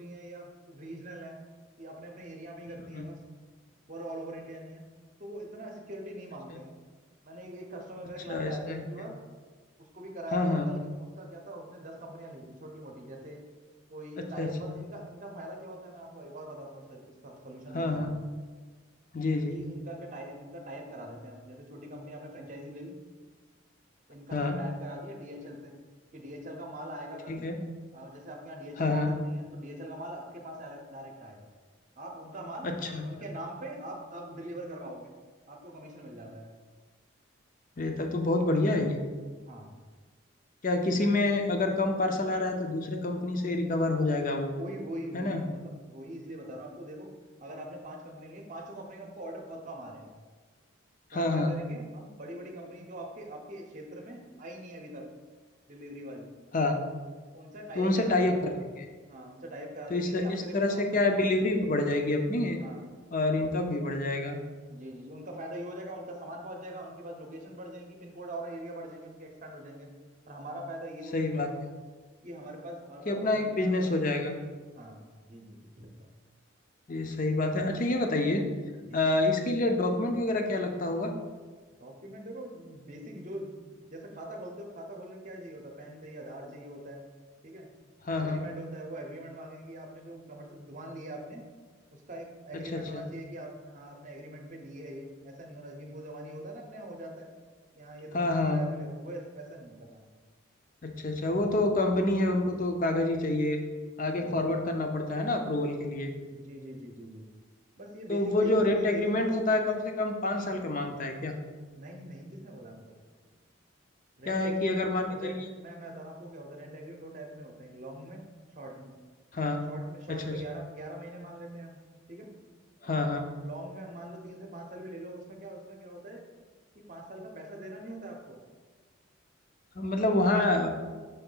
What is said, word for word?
है या रीजनल है कि अपने अपने एरिया में ही करती है बस, वो ऑल ओवर इंडिया नहीं है, तो वो इतना सिक्योरिटी नहीं मांगते हैं। मैंने एक कस्टमर मेरे उसको भी कराया, उसका क्या था, उसने दस कंपनियां ली थी छोटी मोटी, जैसे कोई अच्छा अच्छा इनका इनका फायदा क्या होता है, मैं आपको एक और बताता हूँ इसका सॉल्यूशन। हाँ हाँ जी जी, इनका क्या टाइप इनका टाइप करा देते हैं, जैसे छोटी कंपनी आपने फ्रेंचाइजी ले ली, इनका टाइप करा दिया डीएचएल से कि डीएचएल का माल आएगा, ठीक है, जैसे आपके यहाँ डीएचएल नहीं है तो डीएचएल का माल आपके पास डायरेक्ट आएगा, आप उनका माल अच्छा उनके नाम पे आप आप डिलीवर करवाओगे, आपको कमीशन मिल जाता है। ये तो बहुत बढ़िया है ये। हाँ, क्या किसी में अगर कम पार्सल आ रहा है तो दूसरे कंपनी से रिकवर हो जाएगा वो, वही वही है ना, वही इसलिए बता रहा हूँ आपको। देखो अगर आपने पांच कंपनी ली, पांचों कंपनी का आपको ऑर्डर बहुत कम आ रहे हैं, हाँ हाँ करेंगे हम, बड़ी बड़ी कंपनी जो आपके आपके क्षेत्र में आई नहीं है अभी तक डिलीवरी वाली, हाँ उनसे उनसे टाई अप कर लेंगे। हाँ उनसे टाई अप, तो इस इस तरह से क्या है, डिलीवरी भी बढ़ जाएगी अपनी और इनकम भी बढ़ जाएगा। जी जी, उनका फायदा ये हो जाएगा, उनका सामान पहुंच जाएगा, उनके पास लोकेशन बढ़ जाएगी, पिन कोड और एरिया बढ़ जाएंगे, उनके एक्सपेंड हो जाएंगे, और हमारा फायदा ये सही बात है कि हमारे पास कि अपना एक बिजनेस हो जाएगा। हाँ जी जी, ये सही बात है। अच्छा ये बताइए इसके लिए डॉक्यूमेंट वगैरह क्या लगता होगा? डॉक्यूमेंट देखो बेसिक जो जैसे खाता खोलते हो, खाता खोलने क्या चाहिए होता है, पैन चाहिए, आधार चाहिए होता है, ठीक है, हाँ एग्रीमेंट होता है, वो एग्रीमेंट मांगेंगे, आपने जो कमर्शियल दुकान ली है आपने उसका एक अच्छा अच्छा चाहिए कि आप हाँ आपने एग्रीमेंट पे लिए है, ऐसा नहीं होना चाहिए वो जवानी होता है ना अपने हो जाता है यहाँ ये, हाँ हाँ वो ऐसा नहीं करना है। अच्छा अच्छा, वो तो कंपनी है, उनको तो कागज ही चाहिए, आगे फॉरवर्ड करना पड़ता है ना अप्रूवल के लिए। जी जी जी जी जी, बस ये तो वो जो रेंट एग्रीमेंट होता है कम से कम पाँच साल का मांगता है क्या? नहीं नहीं, किसने बोला आपको? क्या है कि अगर मान के चलिए मैं मैं बता रहा हूँ क्या होता है, रेंट एग्रीमेंट दो टाइप में होते हैं, लॉन्ग में, शॉर्ट में। हाँ अच्छा ग्यारह महीने मान लेते हैं, ठीक है, हाँ हाँ, लॉन्ग में मान लो तीन से पाँच साल भी ले लो, उसमें क्या उसमें क्या होता है कि पाँच साल का पैसा देना नहीं होता आपको, मतलब वहाँ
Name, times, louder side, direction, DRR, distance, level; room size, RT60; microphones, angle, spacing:
voice 1, 0.0-1.4 1.8-3.2 3.9-4.9 5.2-6.8 7.2-9.2 9.8-10.9 11.2-13.4 13.9-18.1 19.5-23.0 24.1-25.8 26.1-27.5 27.9-31.5 31.9-32.7 33.0-35.1 35.5-36.5 39.5-39.7 44.4-47.1 47.4-50.1 51.1-55.1 55.7-56.3 57.3-58.6 59.1-61.1 62.6-62.9 64.7-69.9 70.3-71.5 72.2-73.8 74.7-75.9 78.8-79.0 81.8-83.7 83.9-87.0 87.4-87.7 88.1-91.5 91.9-97.3 97.7-100.0 104.1-104.4 106.2-107.3 107.8-109.4 111.7-113.0 114.2-118.2 118.5-118.9 119.7-121.8 122.1-122.3 123.4-126.2 126.7-128.4, right 1 dB, 35° right, 2 dB, 0.8 m, -43 dB
voice 2, 8.3-8.8 10.3-10.7 14.2-14.7 17.7-18.1 19.1-19.5 24.3-24.6 27.3-27.6 28.8-29.1 32.6-33.0 37.8-39.0 40.6-44.5 45.1-45.4 51.1-51.6 56.5-56.8 57.8-58.9 59.9-62.6 63.1-64.4 71.1-71.5 73.1-74.4 76.9-78.5 78.9-81.1 88.1-88.4 92.5-93.0 98.1-98.6 100.8-103.6 104.0-106.1 108.1-111.3 114.3-115.3 119.3-119.6 120.1-120.3 122.8-123.3 129.8-130.7, left 2 dB, 40° left, 4 dB, 0.6 m, -28 dB
5.8 x 3.2 x 5.4 m, 1.4 s
head